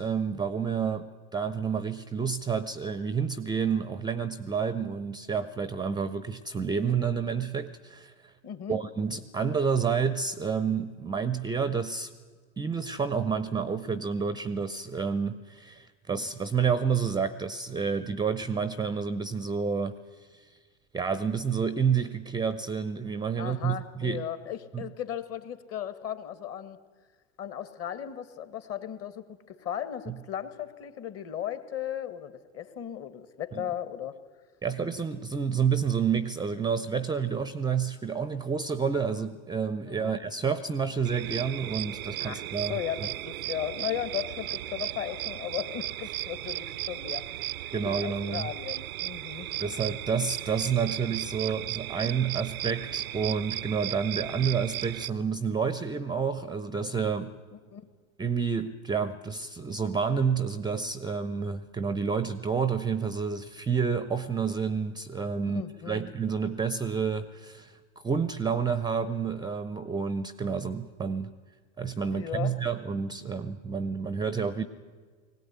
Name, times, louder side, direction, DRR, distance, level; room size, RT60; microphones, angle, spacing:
voice 1, 0.0-8.3 8.7-12.1 12.6-19.9 20.9-24.2 24.7-24.9 30.1-30.2 33.5-33.7 34.6-43.1 47.7-48.5 49.6-57.4 58.2-67.7 68.0-71.3 71.8-74.6, right 6 dB, 10° right, 14 dB, 0.6 m, -29 dB
voice 2, 8.4-8.8 23.4-26.8 27.4-34.2 39.8-40.1 42.2-42.4 42.7-47.4 47.8-49.5 57.7-57.9 65.4-66.0 72.1-72.6, left 10 dB, 35° left, 12 dB, 1.7 m, -36 dB
sound 1, 41.0-55.1, right 14 dB, 85° right, 0.6 m, -36 dB
20.5 x 17.0 x 9.6 m, 1.5 s
hypercardioid pair, 110°, 41 cm